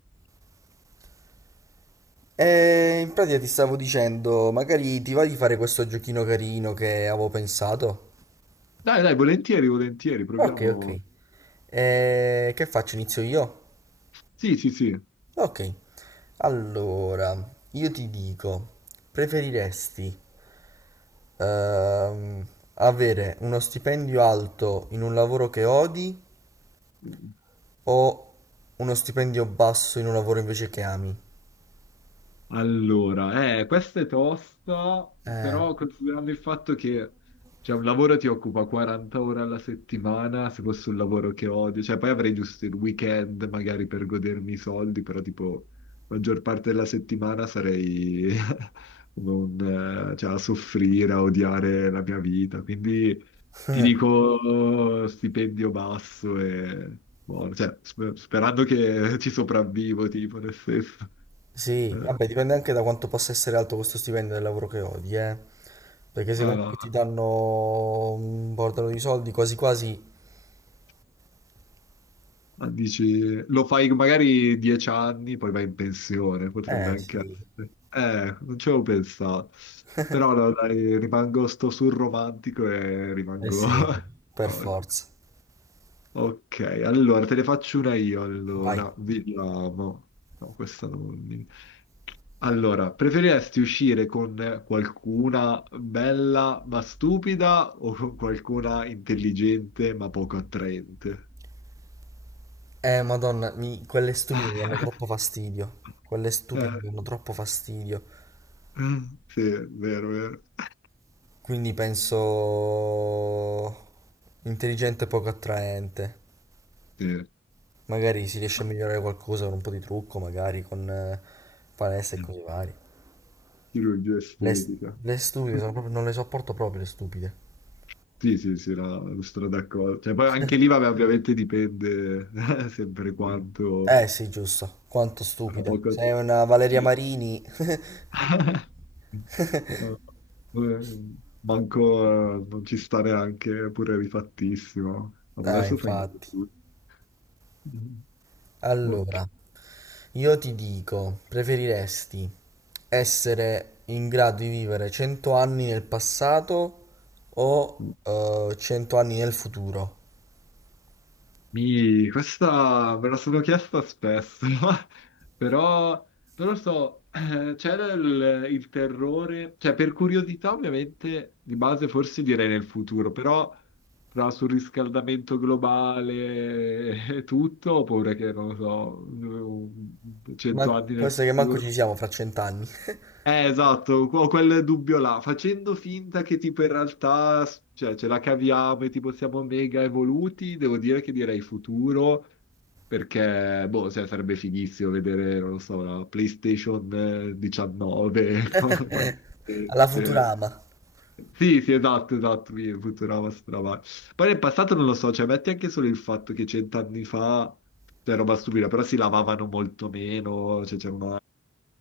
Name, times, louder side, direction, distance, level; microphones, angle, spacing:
voice 1, 2.4-8.0 10.4-11.0 11.7-13.6 15.4-18.7 19.1-20.2 21.4-22.5 22.8-26.2 27.9-28.3 28.8-31.2 35.3-35.6 53.6-53.9 61.6-65.8 66.2-70.0 76.7-77.3 79.9-80.2 83.4-83.9 84.4-85.0 88.6-88.8 102.8-105.7 106.1-108.0 111.5-113.8 114.4-116.1 117.9-121.4 121.8-122.7 124.4-124.6 125.0-127.3 130.4-130.6 133.9-138.0 139.3-139.9 145.4-146.1 148.6-149.3 149.6-152.3 152.9-156.8 157.4-157.8 158.1-159.9 180.5-180.8 181.0-183.1 198.5-199.1 199.5-200.5, right 2 dB, 15° right, 0.8 m, -25 dB
voice 2, 8.8-10.9 14.4-15.0 27.0-27.3 32.5-37.1 37.6-45.6 46.1-53.2 53.7-57.0 57.3-61.1 61.9-62.1 66.4-66.9 72.6-77.2 77.6-79.8 80.1-84.0 84.4-84.7 86.1-90.0 90.4-91.7 92.4-101.2 104.3-104.9 106.5-106.8 108.8-110.7 117.0-117.3 122.2-122.3 123.7-124.9 125.5-125.6 128.2-133.9 135.5-136.0 138.1-138.7 139.1-139.2 139.8-140.0 140.5-141.2 141.4-146.0 146.3-146.5 147.7-148.0 148.8-149.0 157.8-157.9 161.5-165.0 165.4-166.0 166.4-173.6 174.1-181.1 181.4-181.6 183.3-192.2 192.9-199.1 199.5-200.2 201.2-207.5 208.1-211.2, left 5 dB, 65° left, 0.5 m, -25 dB
head